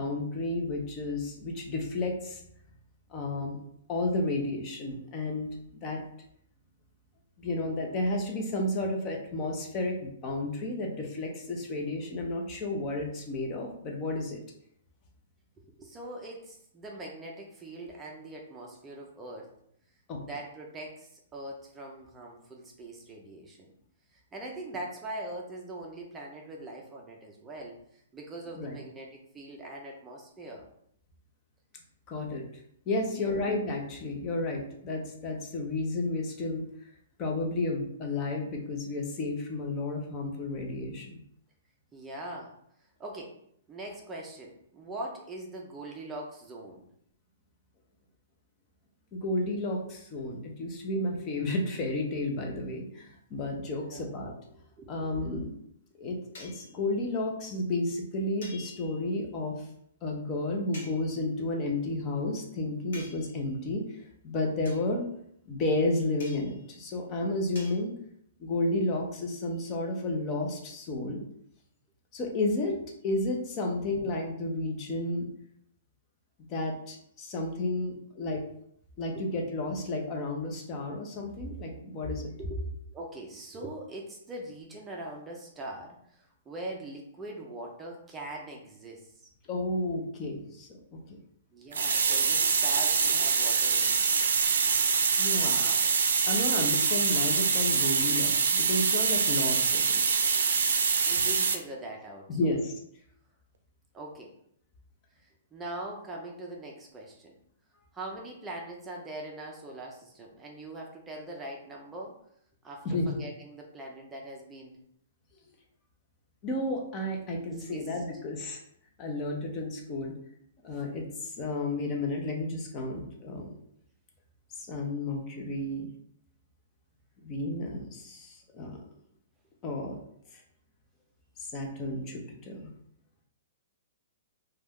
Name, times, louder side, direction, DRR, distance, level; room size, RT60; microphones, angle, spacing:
voice 1, 0.0-2.4 3.1-3.6 3.9-5.5 5.8-6.0 7.4-14.4 20.1-20.2 28.6-28.7 32.1-32.4 32.9-36.6 37.2-41.2 49.1-54.3 54.9-55.5 56.0-59.5 60.0-63.9 64.2-65.0 65.5-67.9 68.4-71.2 72.1-72.8 73.0-75.3 76.5-78.4 79.0-82.3 89.5-91.0 95.2-95.6 96.3-99.9 102.3-102.7 112.8-113.2 116.4-118.6 119.0-120.1 120.6-123.5 124.7-125.9 127.2-128.8 129.6-130.0 131.5-132.7, left 2 dB, 30° left, 1 dB, 0.6 m, -32 dB
voice 2, 15.6-19.5 20.2-23.7 24.1-30.7 33.0-33.3 41.9-42.6 43.0-43.4 43.7-46.9 53.8-54.1 54.8-55.4 79.2-79.4 82.3-82.6 82.9-89.3 91.5-94.0 95.3-95.9 101.1-102.6 103.9-104.3 105.2-107.3 107.9-112.2 112.6-114.8 117.4-118.0, right 1 dB, 15° right, -1 dB, 0.5 m, -42 dB
sound 1, 56.3-56.7 58.4-59.1 60.7-61.1 62.9-63.4 64.7-64.9 66.2-66.7 67.6-67.8, left 2 dB, 70° left, 1.1 m, -47 dB
sound 2, 91.7-101.6, right 5 dB, 80° right, 0.4 m, -25 dB
2.5 x 2.2 x 3.5 m, 0.71 s
hypercardioid pair, 140°, 0 cm